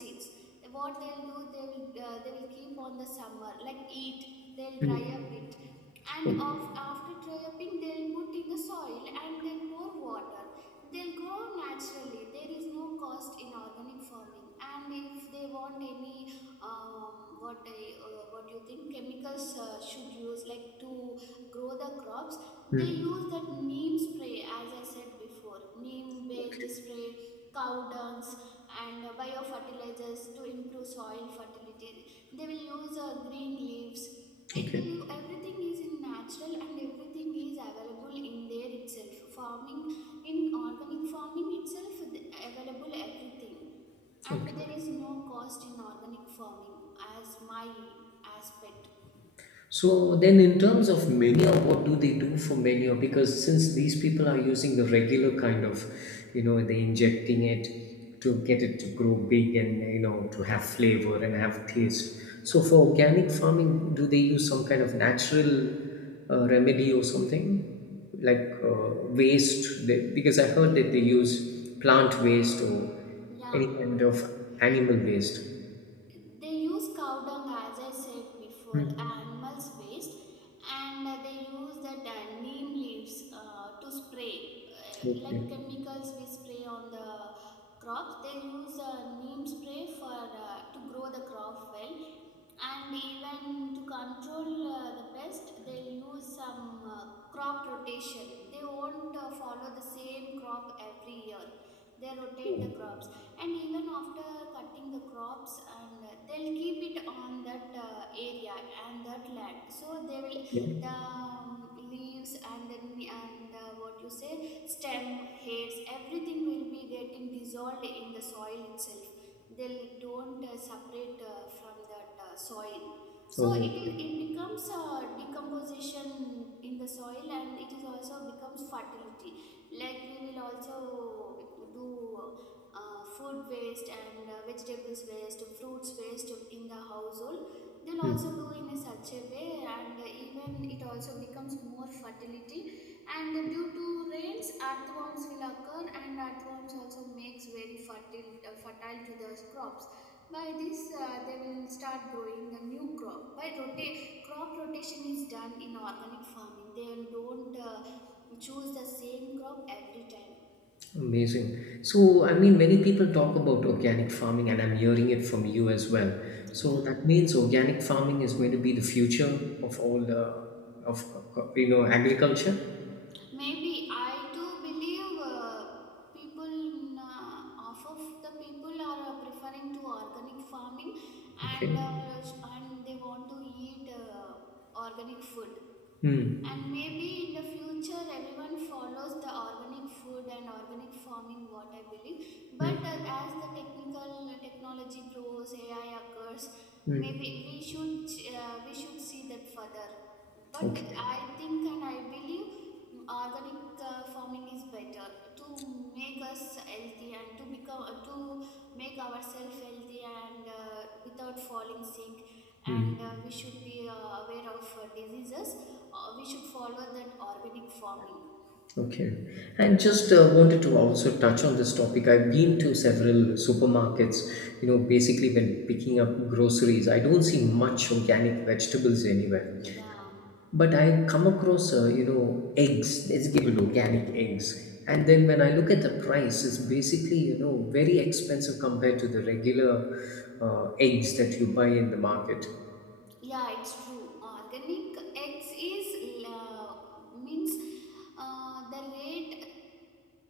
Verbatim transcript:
seeds. What they'll do, they will uh, they will keep on the summer, like eat. They'll dry up it, and of, after dry upping, they'll put in the soil and then pour water. They'll grow naturally. There is no cost in organic farming. And if they want any um, what I, uh, what you think chemicals uh, should use, like to grow the crops, they Mm. use that neem spray, as I said before, neem based Okay. spray, cow dungs, and uh, biofertilizers to improve soil fertility. They will use uh, green leaves. It Okay. will everything is in natural and everything is available in there itself. Farming in organic farming itself, the- available everything, and Okay. there is no cost in organic farming, as my aspect. So then, in terms of manure, what do they do for manure? Because since these people are using the regular kind of, you know, they injecting it to get it to grow big and you know to have flavor and have taste. So for organic farming, do they use some kind of natural uh, remedy or something like uh, waste? They, because I heard that they use plant waste or any Yeah, kind of animal waste. they use cow dung, as I said before, Hmm. animals waste, and uh, they use that uh, neem leaves uh, to spray, uh, like Okay. chemicals we spray on the crops. They use uh, neem spray for uh, to grow the crop well, and even to control uh, the pest, they'll use some uh, crop rotation. They won't uh, follow the same crop every year. They rotate the crops, and even after cutting the crops, and uh, they'll keep it on that uh, area and that land. So they will the Yeah. um, leaves and then and uh, what you say, stem, hairs, everything will be getting dissolved in the soil itself. They don't uh, separate uh, from that uh, soil. So it is, Okay. it becomes a decomposition in the soil, and it is also becomes fertility. Like we will also do uh, food waste and uh, vegetables waste, fruits waste in the household. They'll also do in a such a way, and uh, even it also becomes more fertility. And uh, due to rains, earthworms will occur, and earthworms also makes very fertile uh, fertile to the crops. By this, uh, they will start growing the new crop. By rotate, crop rotation is done in organic farming. They don't uh, choose the same crop every time. Amazing. So, I mean, many people talk about organic farming, and I'm hearing it from you as well. So Yeah. that means organic farming is going to be the future of all the of uh, you know agriculture. Maybe I do believe uh, people, uh, half of the people are uh, preferring to organic farming, and Okay. uh, and they want to eat uh, organic food. And Hmm. maybe in the future, everyone follows the organic food and organic farming, what I believe. But uh, Hmm. as the technical technology grows, A I occurs, maybe Hmm. we should uh, we should see that further. But Okay. I think and I believe mm, organic uh, farming is better to make us healthy and to become uh, to make ourselves healthy and uh, without falling sick, and uh, Hmm. we should be uh, aware of uh, diseases. Uh, we should follow that organic farming. Okay. And just uh, wanted to also touch on this topic. I've been to several supermarkets, you know, basically when picking up groceries, I don't see much organic vegetables anywhere. Yeah. But I come across, uh, you know, eggs, let's give it organic eggs. And then when I look at the price, it's basically, you know, very expensive compared to the regular uh, eggs that you buy in the market. Yeah, it's true. Organic eggs is uh, means uh, the rate.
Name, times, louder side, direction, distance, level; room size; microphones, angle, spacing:
voice 1, 0.0-4.3 4.6-5.7 6.0-34.1 34.5-43.6 44.2-47.9 48.2-48.7 62.4-62.7 73.3-73.8 74.6-74.8 76.1-84.4 84.7-92.2 92.6-97.1 97.3-122.9 123.3-158.0 158.3-160.4 166.5-166.9 173.1-175.8 176.1-184.4 184.7-185.6 186.4-199.9 200.4-218.2 229.5-230.2 243.2-249.4, right 1 dB, ahead, 1.6 m, -42 dB
voice 2, 49.7-57.7 58.2-65.7 66.3-67.6 68.1-71.4 71.8-72.9 73.5-74.3 74.6-75.5 78.7-78.9 85.0-85.4 102.4-102.7 110.5-110.8 123.4-123.7 138.0-138.2 160.9-170.4 170.8-172.6 181.6-181.8 186.0-186.3 192.6-192.8 196.9-197.1 200.6-200.8 212.7-212.9 218.8-229.8 230.5-234.6 234.9-242.5, left 3 dB, 50° left, 0.6 m, -24 dB
12.5 x 10.5 x 6.2 m
head